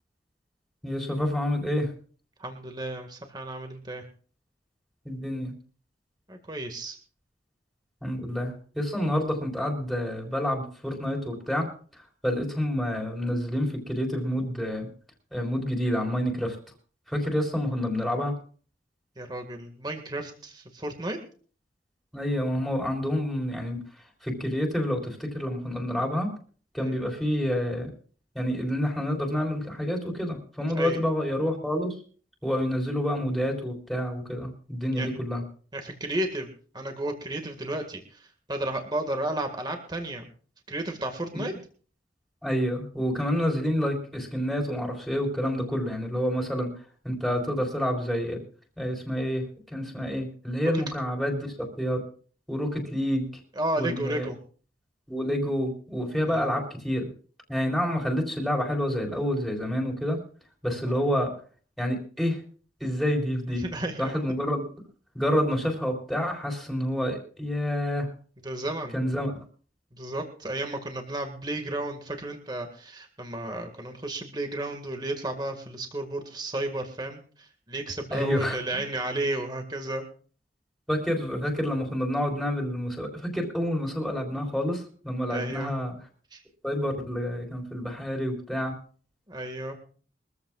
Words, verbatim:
يا شفاف عامل ايه؟ الحمد لله يا مصطفى، انا عامل انت ايه؟ الدنيا. آه، كويس. الحمد لله. لسه النهارده كنت قاعد آه، بلعب فورتنايت وبتاع، فلقيتهم آه، منزلين في الكرييتيف مود آه، آه، مود جديد عن ماينكرافت. فاكر لسه ما كنا بنلعبها؟ يا راجل، ماينكرافت في فورتنايت؟ ايوه، هم عندهم يعني في الكرييتيف لو تفتكر لما كنا بنلعبها كان بيبقى فيه آه، يعني ان احنا نقدر نعمل حاجات وكده، فهم دلوقتي اي. بقى غيروها خالص وينزلوا بقى مودات وبتاع وكده الدنيا دي يعني كلها. يعني في الكرييتيف، انا جوه الكرييتيف دلوقتي بقدر بقدر العب العاب تانية في الكرييتيف بتاع فورتنايت. ايوه، وكمان منزلين لايك سكنات وما اعرفش ايه والكلام ده كله، يعني اللي هو مثلا انت تقدر تلعب زي آه، اسمها ايه، كان اسمها ايه اللي هي روكيت. المكعبات دي، شخصيات وروكيت ليج اه، ليجو وال... ليجو. وليجو، وفيها بقى العاب كتير. يعني نعم، ما خلتش اللعبه حلوه زي الاول زي زمان وكده، بس اللي هو يعني ايه، ازاي دي في دي ايوه. الواحد مجرد مجرد ما شافها وبتاع حس ان هو ياه، ده زمن. كان زمن. بالظبط، ايام ما كنا بنلعب بلاي جراوند، فاكر انت؟ لما كنا نخش بلاي جراوند واللي يطلع بقى في السكور بورد في السايبر، فاهم؟ اللي يكسب بقى هو اللي ايوه. اللي عيني عليه وهكذا. فاكر فاكر لما كنا بنقعد نعمل مسابقة، فاكر أول مسابقة لعبناها خالص لما ايوه. لعبناها سايبر اللي كان في البحاري وبتاع. ايوه.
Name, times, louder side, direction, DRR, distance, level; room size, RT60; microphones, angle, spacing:
voice 1, 0.8-1.9 5.1-5.5 8.0-14.9 15.3-16.6 17.1-18.3 22.1-23.8 24.2-26.3 26.7-27.9 28.4-32.0 32.4-35.4 41.3-41.5 42.4-46.7 47.0-48.4 48.8-49.5 49.7-52.0 52.5-53.3 53.8-54.3 55.1-57.1 57.5-60.2 60.6-61.3 61.8-62.4 62.8-63.6 64.0-64.7 65.1-68.1 68.9-69.4 78.1-78.8 80.9-85.9 86.6-88.7, equal, ahead, 1 dB, 3.5 m, -28 dB
voice 2, 2.4-4.0 6.3-7.0 19.2-21.2 26.8-26.9 30.7-31.0 35.0-35.1 35.7-36.5 36.7-40.2 40.7-41.5 50.6-50.8 53.6-54.4 56.3-56.4 60.9-61.0 63.6-64.2 68.4-69.0 69.9-80.0 85.3-85.7 86.3-86.4 89.3-89.8, right 1 dB, 25° right, 5 dB, 1.9 m, -33 dB
23.0 x 14.5 x 2.4 m, 0.41 s
head